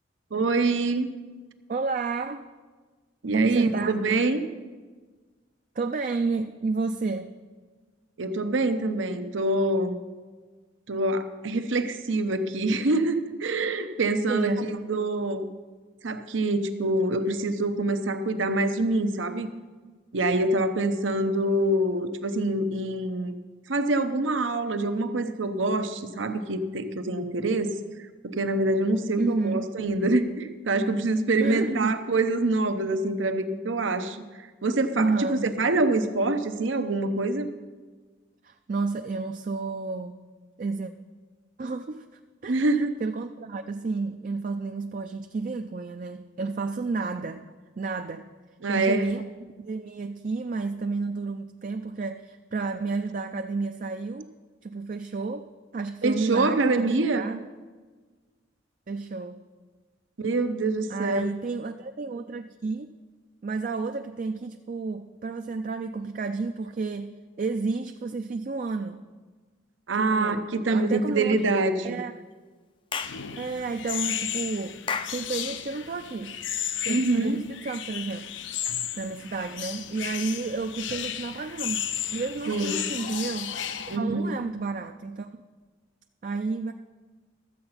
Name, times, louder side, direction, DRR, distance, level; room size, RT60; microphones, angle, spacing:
voice 1, 0.3-1.1 3.2-4.5 8.2-9.9 10.9-15.5 16.0-19.5 20.1-23.3 23.7-27.7 28.2-34.2 34.6-37.5 42.5-42.9 48.6-49.2 56.0-57.2 60.2-61.3 69.9-72.0 76.9-77.4 78.7-78.8 82.5-82.8 83.9-84.3, right 2 dB, 80° right, 9 dB, 0.8 m, -25 dB
voice 2, 1.7-2.5 3.3-3.9 5.8-7.3 14.0-14.7 29.2-29.7 31.4-32.0 35.0-35.5 38.4-40.2 40.6-40.9 41.6-47.4 47.8-48.2 48.7-54.3 54.6-55.5 55.7-57.4 58.9-59.4 60.9-62.9 63.4-69.0 70.0-71.4 71.8-72.1 73.4-74.8 75.1-76.4 76.8-78.2 79.0-83.6 84.0-85.3 86.2-86.7, right 3 dB, 45° right, 7 dB, 0.4 m, -31 dB
Clapping / Chirp tweet, 72.9-73.2 74.9-75.2, left 6 dB, 25° left, 0.4 m, -31 dB
sound 1, 73.0-84.0, left 10 dB, 75° left, 0.5 m, -34 dB
13.0 x 7.7 x 5.7 m, 1.4 s
head